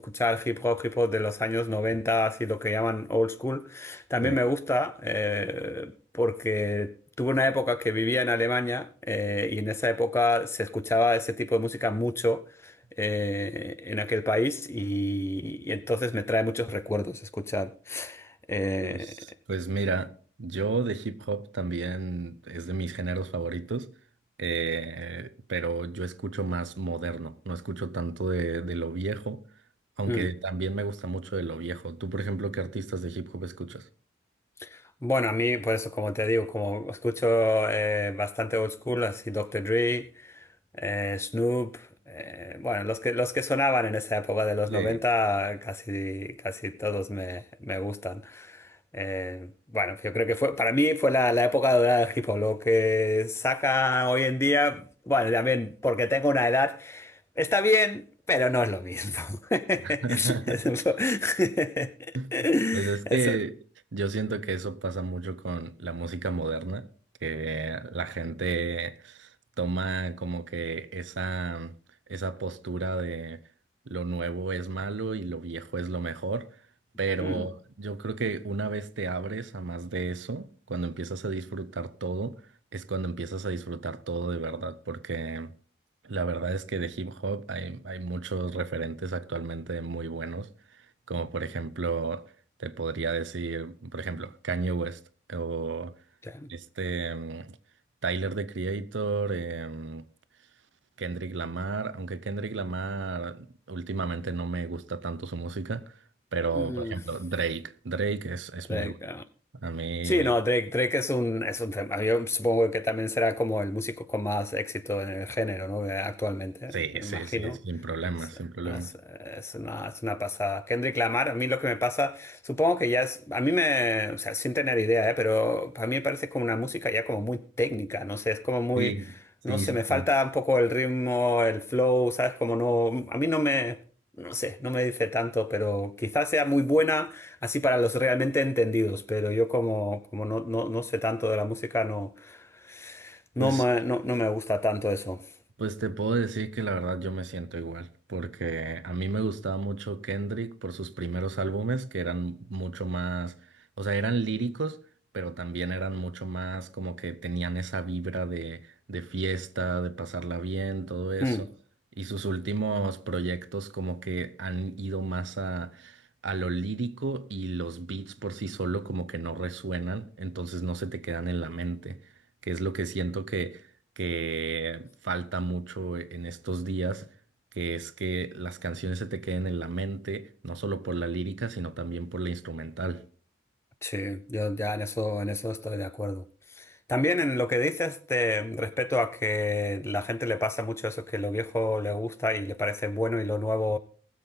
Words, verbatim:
escuchar hip hop, hip hop de los años noventa, así lo que llaman old school, también me gusta eh, porque tuve una época que vivía en Alemania eh, y en esa época se escuchaba ese tipo de música mucho eh, en aquel país y, y entonces me trae muchos recuerdos escuchar. Eh, Pues, pues mira, yo de hip hop también es de mis géneros favoritos, eh, pero yo escucho más moderno, no escucho tanto de, de lo viejo, aunque mm. también me gusta mucho de lo viejo. Tú, por ejemplo, ¿qué artistas de hip hop escuchas? Bueno, a mí, por eso, como te digo, como escucho eh, bastante old school, así doctor Dre, eh, Snoop, eh, bueno, los que, los que sonaban en esa época de los Sí. noventa casi, casi todos me, me gustan. Eh, bueno, yo creo que fue, para mí fue la, la época dorada del hip hop. Lo que saca hoy en día, bueno, también porque tengo una edad, está bien, pero no es lo mismo. Eso, Pues es eso, que yo siento que eso pasa mucho con la música moderna, que la gente toma como que esa, esa postura de lo nuevo es malo y lo viejo es lo mejor, mm, pero yo creo que una vez te abres a más de eso, cuando empiezas a disfrutar todo, es cuando empiezas a disfrutar todo de verdad, porque la verdad es que de hip hop hay, hay muchos referentes actualmente muy buenos, como por ejemplo te podría decir, por ejemplo, Kanye West o ya. este mm, Tyler, the Creator, em, Kendrick Lamar, aunque Kendrick Lamar últimamente no me gusta tanto su música, pero por Mm, ejemplo, Drake, Drake es, es muy Drake, bueno. ah. A Sí, mí, no, Drake, Drake es un, es un tema. Yo supongo que también será como el músico con más éxito en el género, ¿no? Eh, Actualmente, sí, me sí, sí, imagino. sin problemas, Es, sin problemas. es- es una, es una pasada. Kendrick Lamar, a mí lo que me pasa, supongo que ya es, a mí me, o sea, sin tener idea, ¿eh? Pero para mí me parece como una música ya como muy técnica, no sé, es como muy, Sí, no sí, sé, me sí. falta un poco el ritmo, el flow, ¿sabes? Como no, a mí no me, no sé, no me dice tanto, pero quizás sea muy buena así para los realmente entendidos, pero yo como, como no, no, no sé tanto de la música, no, no Pues me, no, no me gusta tanto eso. Pues te puedo decir que la verdad yo me siento igual, porque a mí me gustaba mucho Kendrick por sus primeros álbumes, que eran mucho más, o sea, eran líricos, pero también eran mucho más como que tenían esa vibra de, de fiesta, de pasarla bien, todo eso. Mm, Y sus últimos proyectos como que han ido más a, a lo lírico y los beats por sí solo como que no resuenan, entonces no se te quedan en la mente, que es lo que siento que que falta mucho en estos días, que es que las canciones se te queden en la mente, no solo por la lírica, sino también por la instrumental. sí, yo ya en eso, en eso estoy de acuerdo. También en lo que dices de respeto a que la gente le pasa mucho eso, que lo viejo le gusta y le parece bueno y lo nuevo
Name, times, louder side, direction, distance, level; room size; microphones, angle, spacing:
voice 1, 0.0-6.9 7.2-19.1 30.1-30.3 34.6-40.4 40.8-61.9 62.3-63.4 77.2-77.5 96.3-96.5 106.5-107.0 108.7-109.2 110.0-117.6 118.6-118.8 119.2-128.9 129.4-133.8 134.2-145.2 161.2-161.4 183.8-186.2 186.6-193.8, left 1 dB, 15° left, 0.5 m, -27 dB
voice 2, 18.8-20.1 20.4-23.9 24.4-29.4 30.0-33.9 44.7-45.0 59.8-60.6 62.1-62.3 62.7-63.5 63.9-66.9 67.2-69.3 69.6-71.7 72.1-73.4 73.9-76.5 77.0-82.4 82.7-85.5 86.0-90.5 91.1-92.2 92.6-95.0 95.3-95.9 96.5-97.5 98.0-100.1 101.0-105.9 106.3-108.9 109.6-110.3 116.7-118.9 128.8-129.1 129.5-130.1 143.4-143.6 145.6-153.3 153.8-154.8 155.1-158.6 158.9-161.4 162.0-172.0 172.4-173.6 174.0-177.1 177.5-183.0, right 3 dB, 85° right, 0.7 m, -32 dB
20.0 x 7.5 x 3.9 m
head